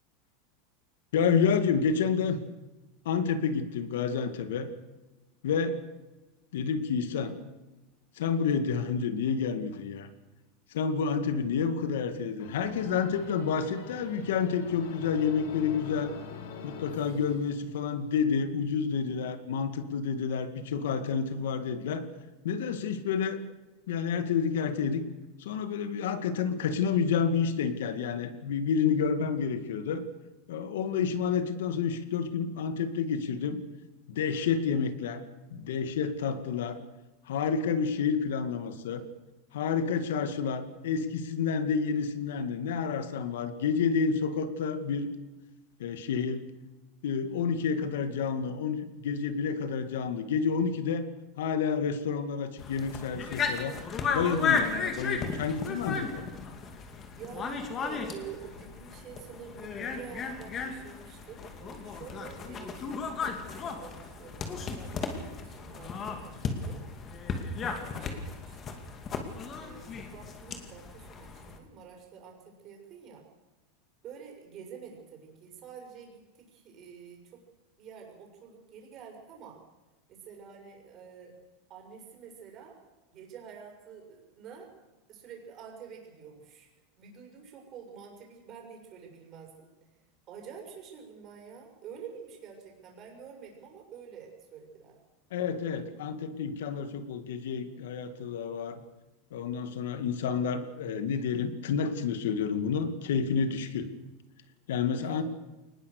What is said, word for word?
Ya Hülya'cığım geçen de Antep'e gittim, Gaziantep'e ve dedim ki İhsan, sen buraya daha önce niye gelmedin ya? Sen bu Antep'i niye bu kadar erteledin? Herkes Antep'ten bahsetti. Halbuki Antep çok güzel, yemekleri güzel, mutlaka görmesi falan dedi. Ucuz dediler, mantıklı dediler, birçok alternatif var dediler. Nedense hiç böyle yani erteledik erteledik. Sonra böyle bir hakikaten kaçınamayacağım bir iş denk geldi. Yani bir, birini görmem gerekiyordu. E, Onunla işimi hallettikten sonra üç dört gün Antep'te geçirdim. Dehşet yemekler, dehşet tatlılar, harika bir şehir planlaması, harika çarşılar, eskisinden de yenisinden de ne ararsan var. Geceleyin sokakta bir e, şehir, e, on ikiye kadar canlı, on, gece bire kadar canlı. Gece on ikide hala restoranlar açık, yemek servis yapıyorlar. Bayıldım yani. Bayıldım. Sen gittin mi Antep'e? Vaniç, Vaniç. Gel, gel, gel. Hop, hop, hop. Ya. Maraşlı Antep'te yakın ya. Böyle gezemedik tabii ki. Sadece gittik, e, çok bir yerde oturduk, geri geldik ama mesela hani e, annesi mesela gece hayatına sürekli Antep'e gidiyormuş. Bir duydum, şok oldum. Antep'i ben de hiç öyle bilmezdim. Acayip şaşırdım ben ya. Öyle miymiş gerçekten? Ben görmedim ama öyle söylediler. Evet, evet, Antep'te imkanları çok bol. Gece hayatı da var. Ondan sonra insanlar e, ne diyelim, tırnak içinde söylüyorum bunu, keyfine düşkün. Yani mesela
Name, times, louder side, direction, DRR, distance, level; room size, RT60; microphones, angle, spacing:
voice 1, 1.1-2.4 3.1-4.7 5.4-5.8 6.5-7.4 8.2-10.1 10.7-16.1 16.6-22.0 22.4-23.4 23.9-25.0 25.4-30.0 30.5-33.6 34.1-35.2 35.5-36.8 37.3-39.0 39.5-45.1 45.8-46.5 47.0-51.0 51.4-53.8 54.1-56.2 95.3-98.8 99.3-103.9 104.7-105.2, left 6 dB, 90° left, 10 dB, 2.2 m, -29 dB
sound 1, 12.4-18.0, left 6 dB, 75° left, 3.8 m, -45 dB
sound 2, 52.6-71.6, left 5 dB, 25° left, 2.4 m, -35 dB
voice 2, 57.2-66.8 67.6-68.8 69.6-73.2 74.0-77.4 77.8-79.6 80.1-81.3 81.7-82.8 83.1-84.7 85.1-89.7 90.3-95.0 105.0-105.2, right 7 dB, 35° right, 1 dB, 6.4 m, -48 dB
23.5 x 20.0 x 6.7 m, 1.1 s
supercardioid pair, 155°, 0 cm